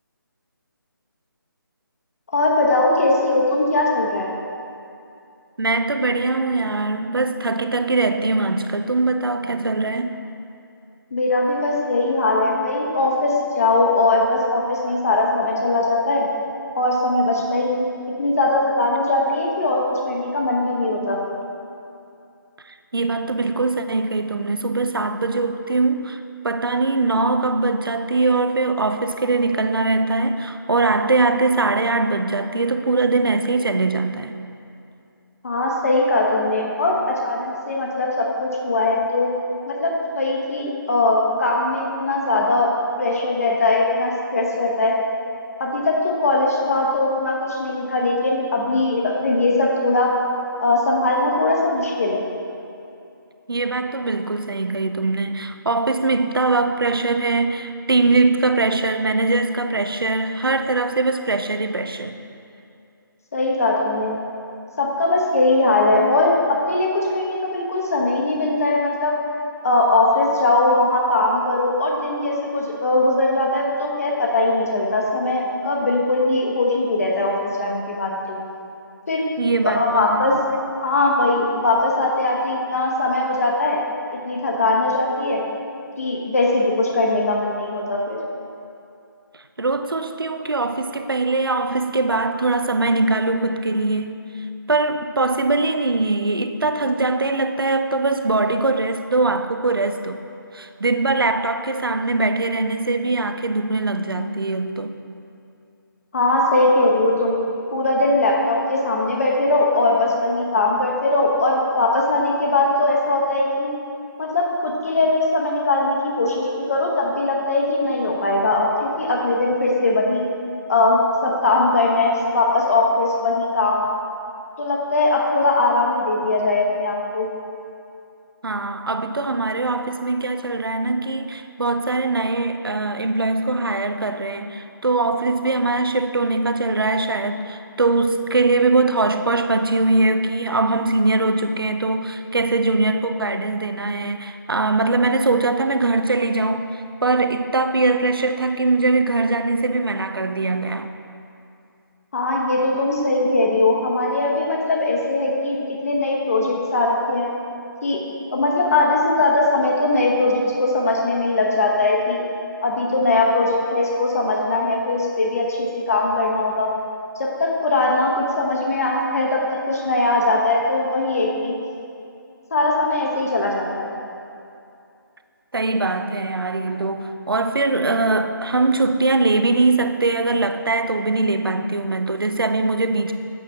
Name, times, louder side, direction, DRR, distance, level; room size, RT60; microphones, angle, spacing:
voice 1, 2.3-4.3 11.1-16.3 16.8-17.9 18.2-21.3 35.4-39.3 39.7-42.7 43.0-44.9 45.6-50.2 50.6-52.2 63.3-64.2 64.8-69.2 69.6-78.4 79.1-79.2 79.7-80.4 80.8-83.8 84.3-85.4 86.0-88.2 106.1-107.4 107.7-113.7 114.2-120.2 120.7-123.8 124.6-127.3 152.1-157.3 157.8-158.0 158.3-162.2 162.6-166.7 167.2-171.5 172.5-173.9, left 2 dB, 40° left, -1 dB, 0.9 m, -20 dB
voice 2, 5.6-10.2 22.9-26.2 26.4-34.4 53.5-62.2 79.4-80.4 89.6-100.2 100.5-105.0 128.4-150.9 175.5-183.1, right 3 dB, 80° right, 8 dB, 0.5 m, -21 dB
8.1 x 5.8 x 3.6 m, 2.6 s
figure-of-eight pair, 155°, 12 cm